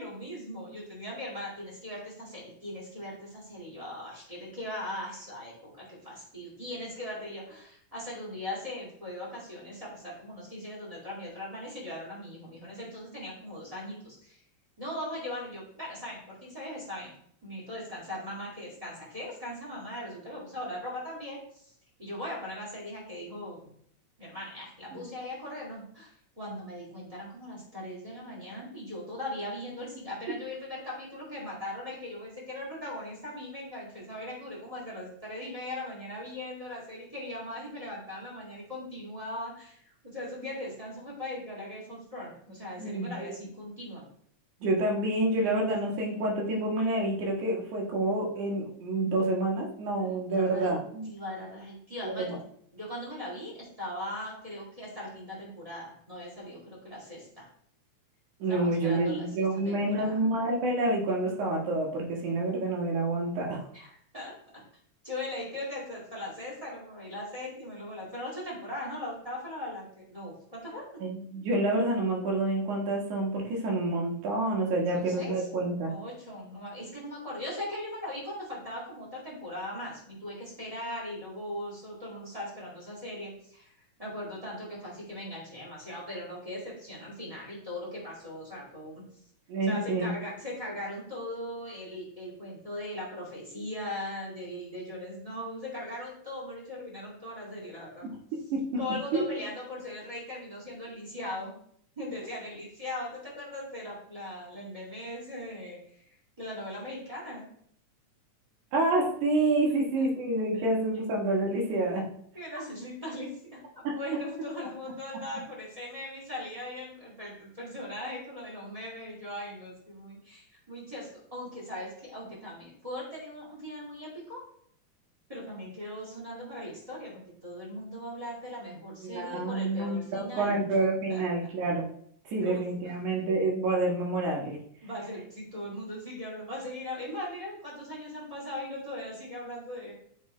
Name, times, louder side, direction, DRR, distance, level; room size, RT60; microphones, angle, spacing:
voice 1, 0.0-14.4 14.8-17.1 17.4-21.7 22.0-23.8 24.2-44.0 50.0-50.8 51.0-52.4 52.7-57.5 58.5-59.3 59.6-60.1 63.7-64.6 65.0-71.0 74.9-75.5 75.9-89.0 89.7-98.1 98.8-101.5 102.0-106.1 106.4-107.5 110.0-110.1 110.5-110.6 112.3-113.6 113.9-124.4 125.3-130.5 131.1-131.2 132.4-133.0 134.8-139.9, left 1 dB, 15° right, -6 dB, 2.0 m, -39 dB
voice 2, 42.8-43.1 44.6-51.1 52.0-52.4 58.4-63.6 71.0-75.9 89.5-90.1 98.5-98.6 99.1-99.4 108.7-112.1 113.8-113.9 129.0-131.9 132.3-134.6, right 2 dB, 75° right, -1 dB, 2.8 m, -28 dB
7.8 x 4.7 x 3.3 m, 0.64 s
omnidirectional pair, 3.5 m